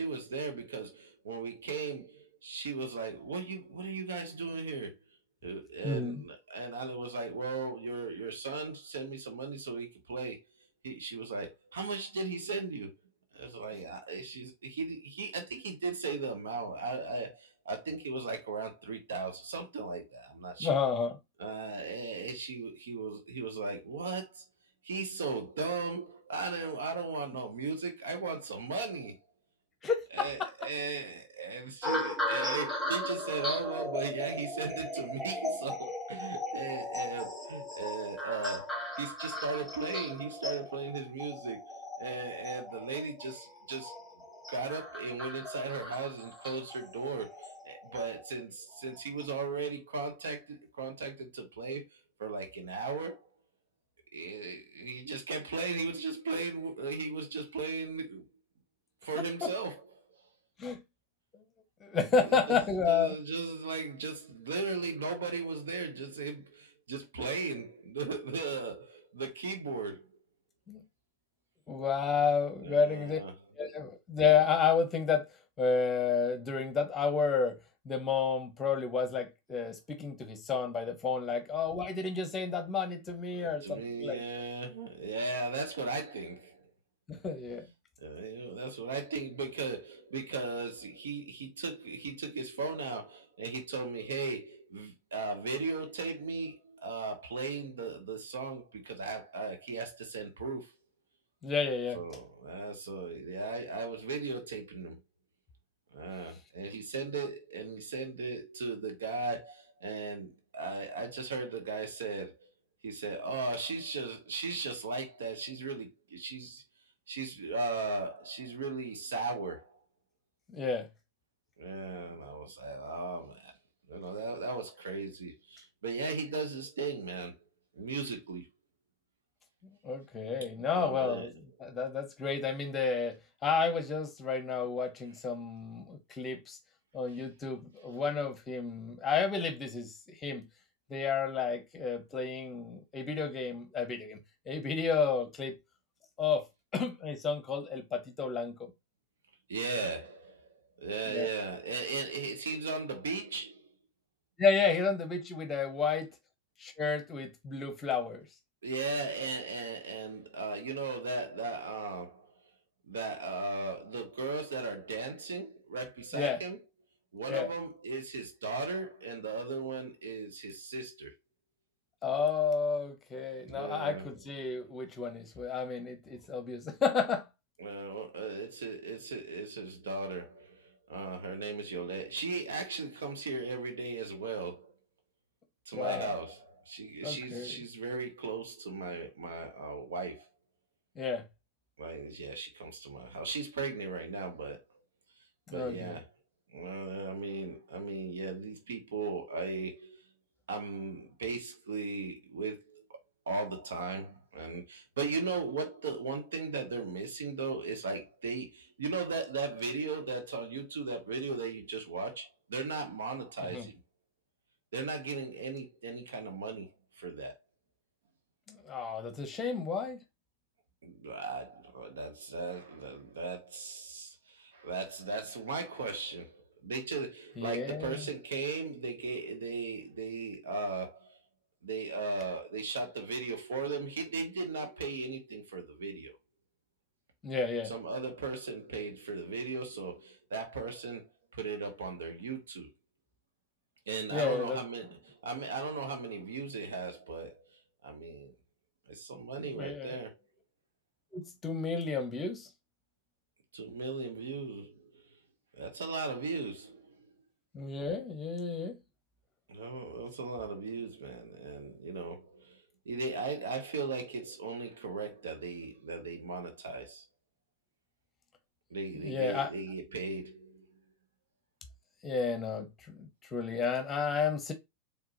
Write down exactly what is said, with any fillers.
She was there because when we came, she was like, "What you? What are you guys doing here?" And mm. and I was like, "Well, your your son sent me some money so he could play." He, she was like, "How much did he send you?" I was like, I, "She's he he." I think he did say the amount. I I, I think it was like around three thousand, something like that. I'm not sure. Uh-huh. Uh, and she he was he was like, "What? He's so dumb. I don't I don't want no music. I want some money." and, and, and, she, and he just said, "Oh well, but yeah, he sent it to me." So and, and, and uh, he just started playing. He started playing his music, and, and the lady just just got up and went inside her house and closed her door. But since since he was already contacted contacted to play for like an hour, he, he just kept playing. He was just playing. He was just playing for himself. uh, just like just literally nobody was there. Just him, just playing the the, the keyboard. Wow, uh, there I would think that uh, during that hour the mom probably was like uh, speaking to his son by the phone, like, "Oh, why didn't you send that money to me?" or something. Like, yeah, yeah, that's what I think. Yeah. Uh, that's what I think because because he he took he took his phone out and he told me, "Hey, uh, videotape me uh, playing the, the song because I uh, he has to send proof." Yeah, yeah, yeah. So, uh, so yeah, I, I was videotaping him, uh, and he sent it and he sent it to the guy, and I I just heard the guy said he said, "Oh, she's just she's just like that. She's really she's." She's uh she's really sour." Yeah. Yeah, and I was like, "Oh man, you know that that was crazy." But yeah, he does his thing, man, musically. Okay. No, well, that, that's great. I mean, the I was just right now watching some clips on YouTube. One of him, I believe this is him. They are like uh, playing a video game, a video game, a video clip of a song called El Patito Blanco. Yeah, yeah, yeah. yeah. And, and he's on the beach. Yeah, yeah, he's on the beach with a white shirt with blue flowers. Yeah, and and, and uh, you know that that um that uh the girls that are dancing right beside yeah. him, one yeah. of them is his daughter, and the other one is his sister. Okay, now yeah. I could see which one is. I mean, it, it's obvious. Well, uh, it's a, it's a, it's his daughter. Uh, her name is Yolette. She actually comes here every day as well to wow. my house. She okay. she's she's very close to my my uh, wife. Yeah. Like yeah, she comes to my house. She's pregnant right now, but but okay. yeah. Well, I mean, I mean, yeah. These people, I I'm basically with all the time. And but you know what, the one thing that they're missing though is like they you know that that video that's on YouTube, that video that you just watched, they're not monetizing. Mm-hmm. They're not getting any any kind of money for that. Oh, that's a shame. Why? I, that's uh, that's that's that's my question. They just like yeah. the person came, they gave they they uh They uh they shot the video for them. He they did not pay anything for the video. Yeah, yeah. Some other person paid for the video, so that person put it up on their YouTube. And yeah, I don't know how many. I mean, I don't know how many views it has, but I mean, it's some money right yeah. there. It's two million views. Two million views. That's a lot of views. Yeah, yeah, yeah. No, that's a lot of views, man, and you know, they, I I feel like it's only correct that they that they monetize. They, they yeah, get, I, they get paid. Yeah, no, tr- truly, and I am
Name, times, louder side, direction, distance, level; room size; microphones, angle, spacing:
voice 1, 0.0-4.9 5.4-10.4 10.8-12.9 13.3-20.8 21.4-24.4 24.8-29.2 30.1-38.7 39.0-41.7 42.0-43.9 44.5-53.3 54.1-58.3 59.0-59.8 62.2-62.6 62.9-70.1 72.6-73.3 83.3-86.7 88.0-100.7 101.9-105.0 105.9-112.5 112.8-116.6 117.1-119.8 121.6-123.5 123.9-127.4 127.8-128.5 130.7-131.3 149.5-150.5 150.8-153.7 158.6-162.3 162.9-166.6 167.1-171.1 173.4-174.2 177.6-184.7 185.7-190.3 191.8-194.6 195.5-196.1 196.5-200.0 200.5-203.0 203.3-213.7 214.7-217.3 220.8-231.2 231.6-236.2 237.6-242.7 243.9-248.3 248.9-250.2 253.5-255.1 255.5-257.1 259.5-267.0 268.7-270.7, right 4 dB, 65° right, 1.0 m, -37 dB
voice 2, 5.8-6.2 20.6-21.1 29.8-30.5 59.2-59.5 60.6-60.8 61.3-61.4 61.8-63.1 70.7-70.8 71.7-73.2 73.6-75.3 75.6-77.6 77.8-84.2 87.1-87.7 101.4-102.0 120.5-120.9 129.8-131.3 131.6-133.2 133.4-136.6 136.9-140.5 140.9-144.2 144.5-145.6 146.2-146.5 146.7-148.7 151.1-151.3 154.4-156.1 156.6-158.3 166.1-166.4 167.3-167.5 172.0-177.2 185.7-186.1 187.0-187.6 191.0-191.2 195.5-196.0 213.5-213.7 218.5-220.0 227.4-228.0 237.2-237.7 244.1-244.6 249.5-249.9 251.1-252.5 257.5-258.8 269.0-269.5 272.0-274.5, left 5 dB, 20° left, 0.9 m, -31 dB
sound 1, 31.8-48.3 48.9-49.2, left 1 dB, 5° right, 2.2 m, -38 dB
4.8 x 3.4 x 2.9 m
figure-of-eight pair, 90°, 0 cm